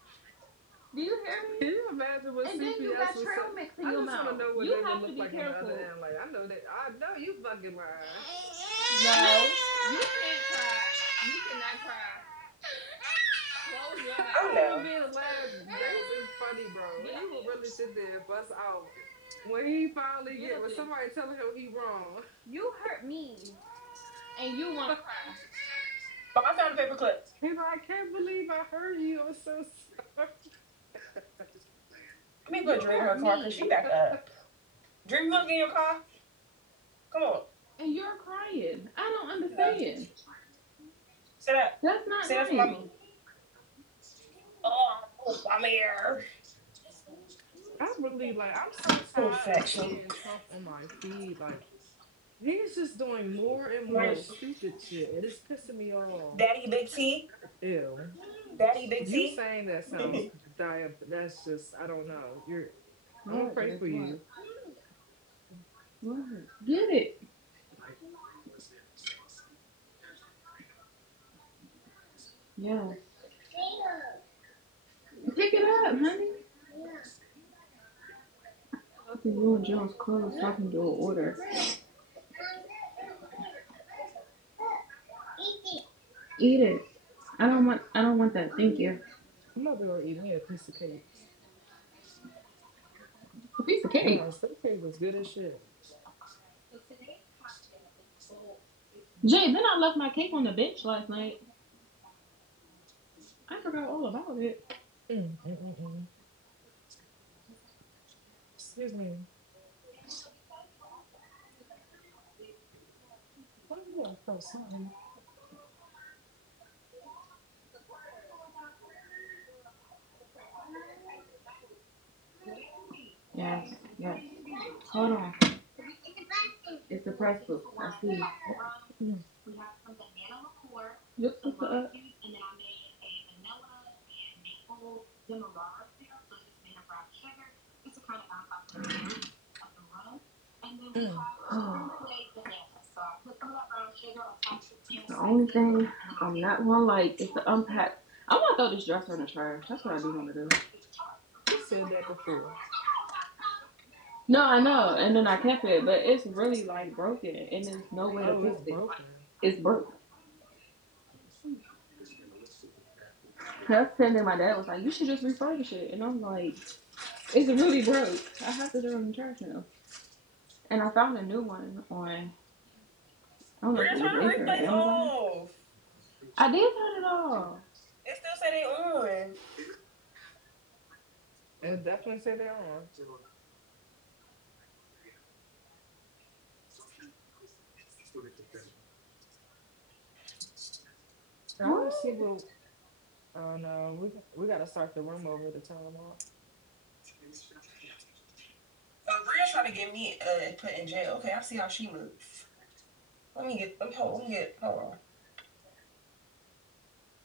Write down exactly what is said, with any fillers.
Do you hear me? Can you imagine what and C P S then you got trail say? Mix in I your mouth. I just want to know what you they would look like careful. On the other end. Like, I know that. I know you fucking lying. No, you can't cry. You cannot cry. Close your eyes. Oh, no. You being laugh. This is funny, bro. Yeah. You will really sit there and bust out. When he finally get, when somebody telling him he wrong. You hurt me. And you want to cry. But I found a paper clip. He's like, I can't believe I heard you. I'm so sorry. Let me put Dream in her car because she backed up. Dream, you want to get in your car? Come on. And you're crying. I don't understand. Say that. That's not Say nice. That's mommy. Oh, I'm here. I really like, I'm so tired of seeing Trump on my feed. Like, he's just doing more and more right. stupid shit. It is pissing me off. Daddy Big T? Ew. Daddy Big T? You saying that sounds dire, but that's just, I don't know. You're, I'm gonna pray for you. What? Get it. Yeah. Pick it up, honey. I think you and Jones close so I can do an order. Eat it. I don't want. I don't want that. Thank you. I'm not gonna eat me a piece of cake. A piece of cake. Yeah, that cake was good as shit. Jay, then I left my cake on the bench last night. I forgot all about it. Mm, mm, mm, mm. Excuse me. What do you feel something? Yes, yes. Hold on. It's the press book. I see. Mm. We have some banana liqueur, yep, some lime juice, and then I made a vanilla and maple demerara syrup, so it's just made of brown sugar, just to kind of knock off the taste of the rum. And then we mm. have homemade bananas. So I put some of that brown sugar on top of the The only thing I'm not gonna like is to unpack. I want to throw this dresser in the trash. That's what I do want to do. You said that before. No, I know, and then I kept it, but it's really like broken, and there's no way to fix it. Broken. It's broke. That's the thing my dad was like, you should just refurbish it. And I'm like, it's really broke. I have to throw it in the trash now. And I found a new one on, I don't know if it was Amazon. Off. I did turn it off. It still say they on. It definitely say they on. I want to see what. Oh no, we we gotta start the room over to turn them off. Oh, Bria's trying to get me uh, put in jail. Okay, I see how she moves. Let me get. Let me hold. Let me get. Hold on.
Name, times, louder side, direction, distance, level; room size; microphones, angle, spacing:
voice 1, 0.9-1.6 2.4-5.8 8.0-17.5 19.2-19.5 20.5-20.8 22.5-26.4 32.6-33.5 37.8-40.1 40.8-40.9 41.8-42.7 44.4-44.8 45.3-45.4 47.1-47.3 47.5-47.8 48.8-49.0 49.8-49.9 50.9-51.6 53.3-53.4 53.9-54.2 58.2-58.6 60.1-60.3 63.1-64.7 66.0-67.1 68.0-68.3 69.0-69.1 72.6-73.0 73.5-74.2 75.1-76.4 76.7-77.1 78.0-78.2 79.1-81.8 82.3-84.2 84.6-84.8 85.1-85.8 86.1-86.8 87.3-89.2 93.5-94.2 96.2-96.3 97.1-97.2 97.4-97.5 98.3-98.6 99.2-101.3 103.5-104.8 109.6-109.7 110.1-111.0 114.8-115.1 115.9-116.1 117.0-117.2 117.9-119.6 120.3-121.6 122.4-128.8 129.5-133.8 134.1-135.0 135.3-135.8 136.1-136.4 136.6-137.5 138.1-139.3 139.9-140.2 140.6-142.6 143.0-144.6 144.9-147.9 148.3-150.6 150.9-151.2 151.5-151.6 152.3-153.7 153.9-158.7 159.4-160.0 163.4-169.6 169.9-170.0 170.7-172.3 173.6-175.1 176.4-177.6 191.6-192.1, right 2 dB, 55° right, 3.1 m, -31 dB
voice 2, 1.6-3.5 3.8-8.3 9.1-9.5 13.0-13.1 13.9-19.0 19.4-22.4 24.1-24.3 24.7-25.0 25.5-26.1 27.4-30.3 30.9-31.1 31.9-32.1 32.9-33.1 35.3-35.4 40.3-40.4 47.8-51.6 52.4-56.4 57.6-58.3 59.0-60.2 60.6-62.7 63.3-64.2 65.5-65.6 67.8-67.9 68.5-69.4 70.0-70.1 70.5-70.7 72.2-72.3 77.0-77.2 89.6-91.0 92.0-92.2 92.9-93.1 94.0-94.3 94.6-95.6 95.8-95.9 96.3-96.4 97.5-97.6 98.2-98.3 103.2-103.3 105.1-106.1 108.6-109.3 113.7-114.9 128.5-128.6 129.0-129.2 140.9-141.3 145.1-145.2 151.7-152.5 158.2-159.2 161.4-161.6 162.0-162.7 163.0-163.1 163.6-163.7 165.3-165.4 176.2-176.3 177.3-177.5 179.3-179.8 180.1-180.3 181.6-183.2 185.0-185.1 186.7-187.1 187.4-187.5 188.1-188.6 191.6-192.4 193.3-196.2 197.2-197.5 197.8-198.0, right 3 dB, 80° right, 1.1 m, -35 dB
voice 3, 14.3-14.8 26.4-27.2 32.5-34.1 35.0-36.0 37.1-37.4 39.5-39.8 41.4-41.7 42.3-42.9 44.0-44.3 44.6-46.4 49.2-50.4 53.9-54.1 56.3-57.2 58.6-59.3 60.0-60.2 158.2-158.3 173.7-175.5 178.0-179.3 190.2-190.7 197.8-198.0 198.4-198.5 199.1-202.1 202.3-202.4 203.3-205.0, right 4 dB, 35° right, 5.8 m, -29 dB
10.5 x 5.8 x 6.5 m
head